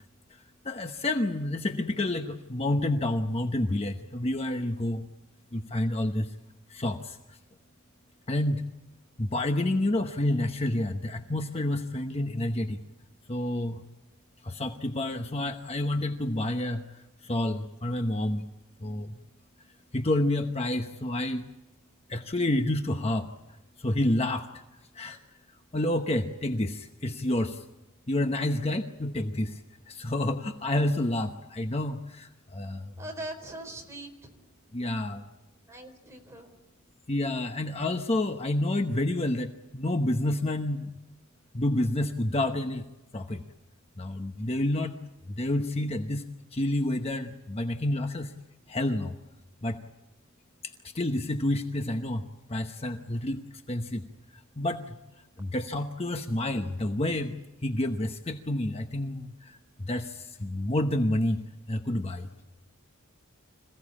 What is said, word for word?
Uh, same, it's a typical like mountain town, mountain village. Everywhere you go, you'll find all these shops. And bargaining, you know, felt natural here. The atmosphere was friendly and energetic. So a shopkeeper, so I, I wanted to buy a shawl for my mom. So he told me a price, so I actually reduced to half. So he laughed. Well, okay, take this. It's yours. You're a nice guy. You take this. So I also laughed. I know. Uh, Oh, that's so sweet. yeah, Nice people. yeah, and also I know it very well that no businessman do business without any profit. Now they will not. They will sit at this chilly weather by making losses. Hell no. But still, this is a tourist place. I know prices are a little expensive, but the shopkeeper smile, the way he gave respect to me, I think that's more than money uh, could buy.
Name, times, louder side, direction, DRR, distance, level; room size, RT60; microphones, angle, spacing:
voice 1, 0.6-5.1 5.5-6.3 6.7-7.4 8.3-8.6 9.2-12.8 13.3-13.9 14.4-18.4 18.8-19.1 19.9-21.5 22.1-23.3 23.8-24.5 24.9-25.2 25.7-27.6 28.1-29.6 29.9-32.9 34.7-35.2 37.1-40.9 41.5-42.9 43.1-43.4 44.0-44.9 45.3-48.3 48.7-49.2 49.6-49.8 50.6-52.2 52.5-54.0 54.3-55.0 55.4-59.6 59.8-62.3, left 1 dB, 30° left, 6 dB, 1.0 m, -29 dB
voice 2, 33.0-34.3 35.7-36.5, right 1 dB, 15° right, 2 dB, 4.5 m, -41 dB
26.5 x 16.5 x 8.7 m, 1.0 s
head